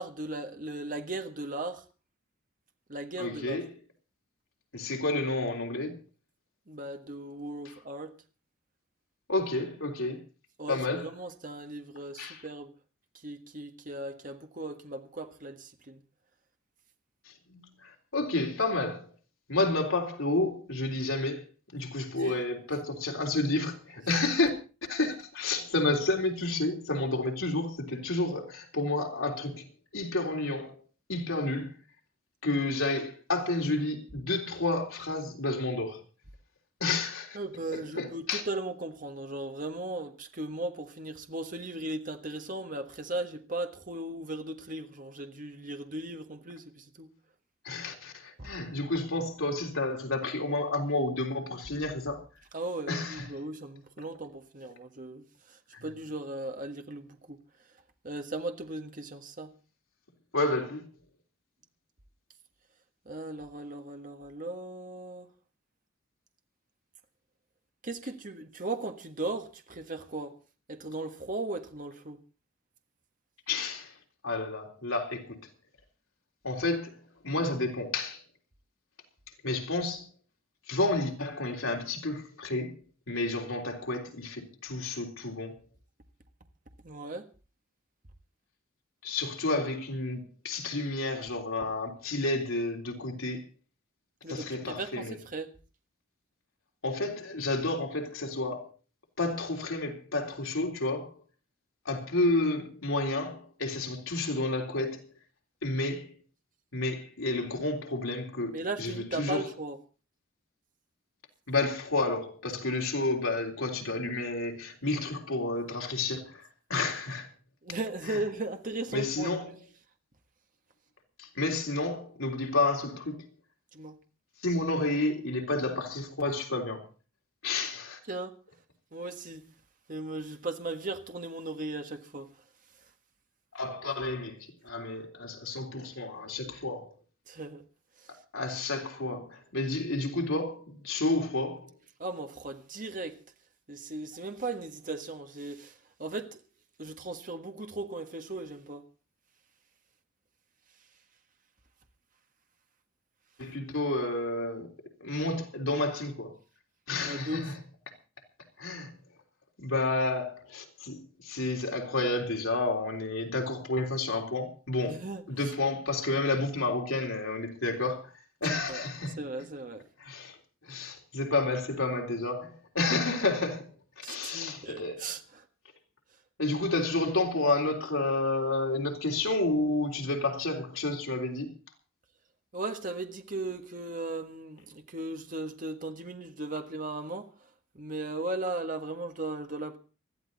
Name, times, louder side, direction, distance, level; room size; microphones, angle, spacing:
voice 1, 0.0-1.8 2.9-3.6 6.7-8.1 10.6-12.7 13.2-16.0 22.2-22.4 37.3-47.1 48.4-48.5 52.5-57.4 58.0-59.5 63.0-65.3 67.8-70.3 70.7-72.2 86.8-87.3 94.2-95.5 108.5-109.8 117.6-119.6 123.7-124.0 128.1-128.4 128.9-129.4 129.9-132.3 137.3-137.6 138.0-138.1 142.0-143.2 143.7-146.4 146.8-148.8 157.0-157.5 164.8-165.5 168.5-168.8 169.2-169.8 174.0-175.4 182.5-187.3 187.7-189.8, right 2 dB, 40° right, 1.5 m, -37 dB
voice 2, 3.2-3.7 4.7-5.9 9.3-10.2 10.7-11.0 12.2-12.4 17.5-19.1 19.5-21.4 21.7-24.5 24.9-29.7 29.9-30.8 31.1-31.7 32.4-36.0 36.8-37.4 37.7-38.4 47.6-52.2 52.9-53.3 55.7-55.9 60.3-60.8 73.5-73.9 74.2-75.4 76.4-77.0 77.2-78.2 79.4-80.1 80.7-85.5 89.0-93.4 94.3-95.2 96.8-98.7 99.2-101.1 101.9-105.1 105.6-106.1 106.7-109.5 111.5-117.3 118.1-118.2 118.9-119.5 121.2-123.2 124.4-126.8 127.4-128.0 133.5-136.9 138.3-141.7 153.4-154.7 155.0-156.3 156.9-157.6 158.6-158.9 159.6-164.9 165.3-168.0 168.4-169.2 170.0-170.4 170.7-173.7 174.0-175.0 176.4-181.5, left 2 dB, 80° left, 3.7 m, -30 dB
20.5 x 14.0 x 4.1 m
head